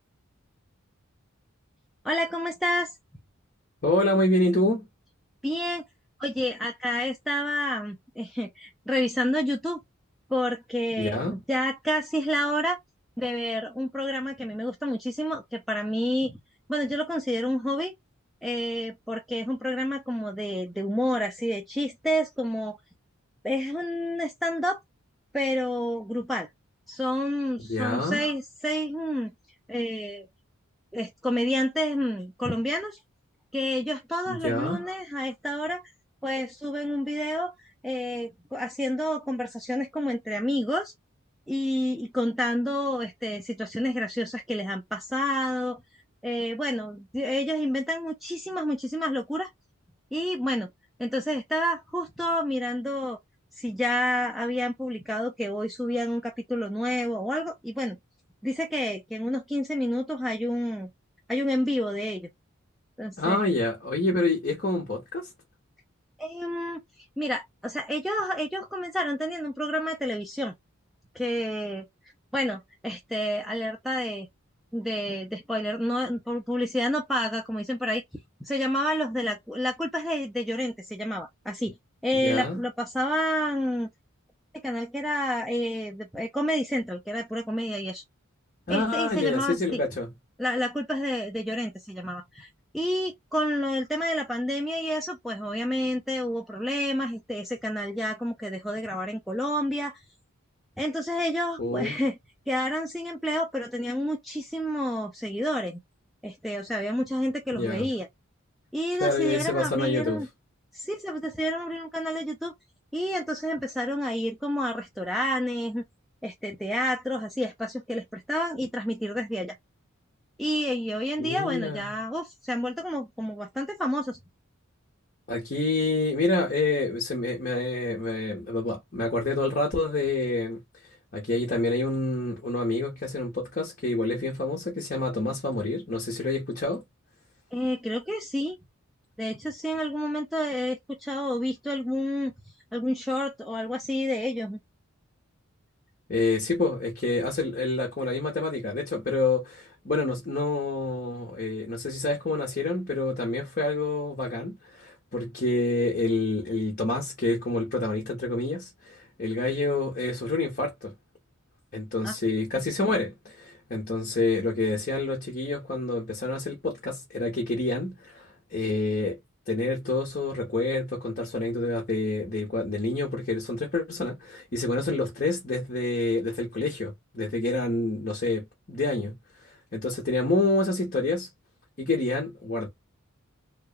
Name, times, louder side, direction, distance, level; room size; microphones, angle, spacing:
voice 1, 2.0-2.9 5.4-5.8 6.2-9.8 10.3-12.8 13.2-16.4 16.7-17.9 18.4-22.8 23.4-24.8 25.3-26.5 26.9-29.3 29.7-30.3 30.9-33.0 33.5-35.8 36.2-37.5 37.8-40.9 41.5-45.8 46.2-49.5 50.1-50.7 51.0-53.2 53.6-58.0 58.4-60.9 61.3-62.3 63.0-63.4 66.2-66.8 67.2-70.5 71.1-71.9 72.3-74.3 74.7-78.0 78.4-81.7 82.0-83.9 84.6-88.0 88.7-89.8 90.4-92.5 92.7-100.0 100.8-102.2 102.5-105.8 106.2-108.1 108.7-110.3 110.7-112.5 112.9-115.8 116.2-119.5 120.4-124.2 137.5-138.6 139.2-142.3 142.7-144.6 162.0-162.1, equal, ahead, 0.4 m, -29 dB
voice 2, 3.8-4.9 11.0-11.4 27.7-28.2 34.3-34.8 63.2-65.3 82.2-82.6 88.7-90.1 101.6-101.9 107.5-107.9 109.0-110.2 121.2-121.9 125.3-130.6 131.1-136.8 146.1-160.9 161.7-169.2 169.5-181.3 181.8-182.7, left 2 dB, 40° left, 0.8 m, -27 dB
2.8 x 2.2 x 2.2 m
head